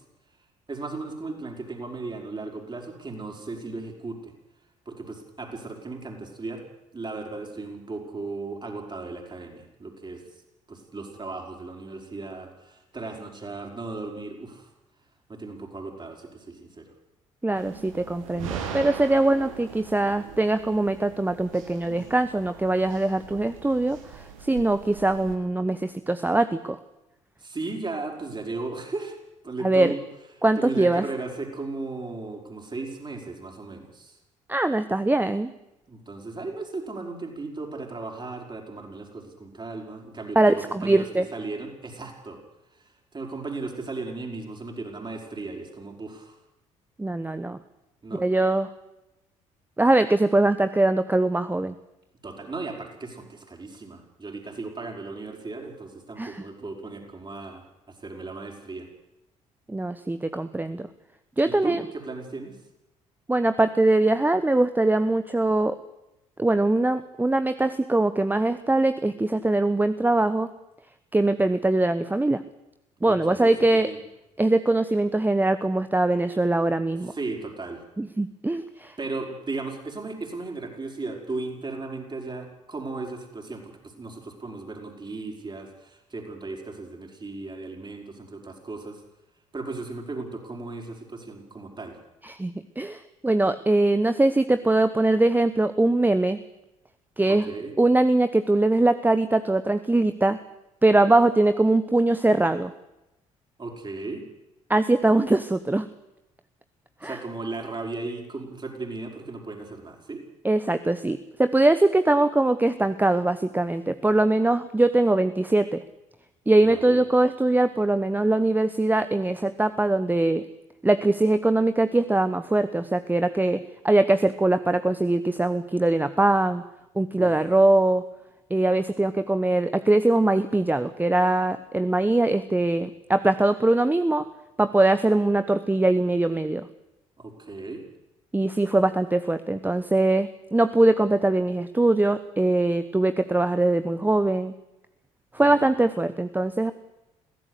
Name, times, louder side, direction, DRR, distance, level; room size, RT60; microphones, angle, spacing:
voice 1, 0.7-4.3 4.9-6.6 6.9-10.4 10.7-14.7 15.3-16.9 27.4-29.2 29.4-30.0 30.6-34.2 35.9-42.4 42.7-46.4 48.0-48.2 52.2-58.9 61.4-62.6 73.0-74.0 77.0-77.8 79.0-89.0 89.5-92.0 97.3-97.8 103.6-104.2 107.0-110.2 116.6-117.0 127.2-127.3 137.2-137.8 145.4-145.7, right 3 dB, 25° right, 2 dB, 5.4 m, -36 dB
voice 2, 17.4-26.8 29.6-29.9 30.4-31.0 34.5-35.5 40.3-41.3 47.0-47.6 48.1-48.7 49.8-51.7 56.2-56.4 59.7-60.9 61.4-61.8 63.3-65.7 66.4-70.5 71.1-72.4 73.0-73.9 74.4-77.1 78.0-79.0 92.2-96.4 97.2-97.5 97.8-100.4 100.8-102.7 104.7-105.9 107.0-107.2 110.4-115.8 116.5-120.4 120.8-126.6 126.9-128.0 128.5-134.3 134.6-136.7 138.3-144.5 145.3-146.7, right 2 dB, 10° right, 12 dB, 1.0 m, -22 dB
sound 1, 17.5-25.4, right 7 dB, 70° right, 2.4 m, -40 dB
22.0 x 16.5 x 8.2 m, 0.92 s
figure-of-eight pair, 50°, 17 cm